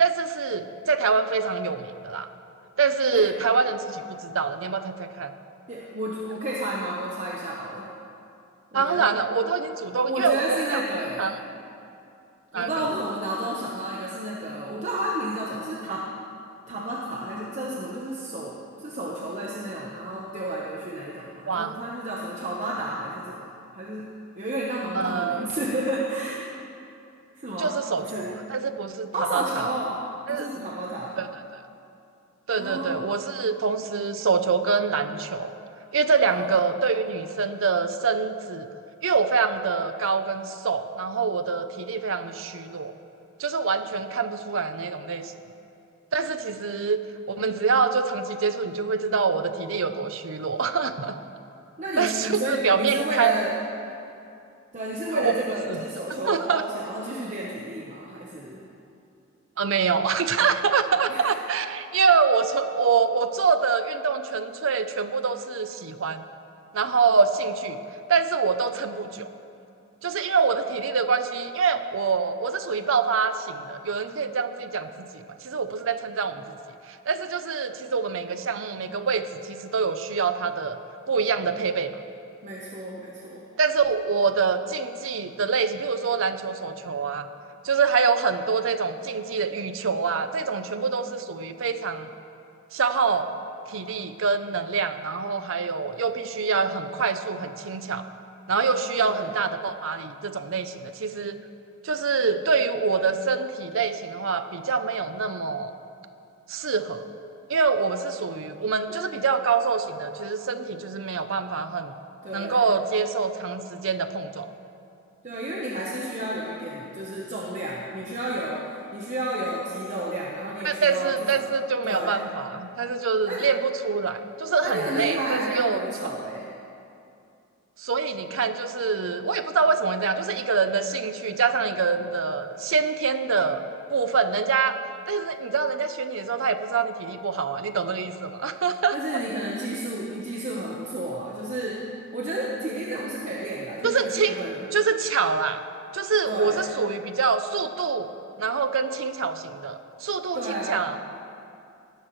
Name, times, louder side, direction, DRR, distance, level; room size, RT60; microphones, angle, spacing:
voice 1, 0.0-2.3 2.8-5.3 8.7-10.8 11.2-11.4 12.5-12.9 21.5-21.8 24.9-25.5 27.6-29.6 30.3-30.5 31.2-31.3 31.5-31.6 32.5-35.5 35.9-38.7 39.0-42.9 43.4-45.3 46.1-47.0 47.3-51.2 52.0-53.3 55.2-55.3 55.7-55.8 56.3-56.6 59.6-66.2 66.7-67.8 68.1-69.3 70.0-76.5 76.9-80.8 81.1-81.9 83.6-87.3 87.6-92.1 92.7-93.3 93.7-98.0 98.5-101.4 101.8-105.7 106.5-107.1 107.5-111.9 112.3-114.5 120.6-125.8 127.8-133.6 133.9-134.8 135.1-139.2 143.8-144.5 144.7-145.6 145.9-148.1 148.4-151.0, right 5 dB, 80° right, 10 dB, 0.7 m, -25 dB
voice 2, 5.7-7.9 8.7-9.1 10.1-11.3 12.5-16.1 16.7-24.1 24.4-26.5 27.3-27.7 28.0-28.3 29.1-30.0 30.3-31.2 32.5-33.0 36.2-36.5 51.8-53.5 54.7-58.6 61.1-61.3 82.4-83.4 99.0-99.3 108.9-109.0 112.2-112.6 115.2-121.5 121.8-122.2 123.3-123.5 124.6-126.5 138.9-141.8 142.1-144.5 146.3-146.7 150.3-150.8, right 1 dB, 35° right, -3 dB, 1.1 m, -31 dB
19.5 x 12.0 x 3.2 m, 2.6 s
head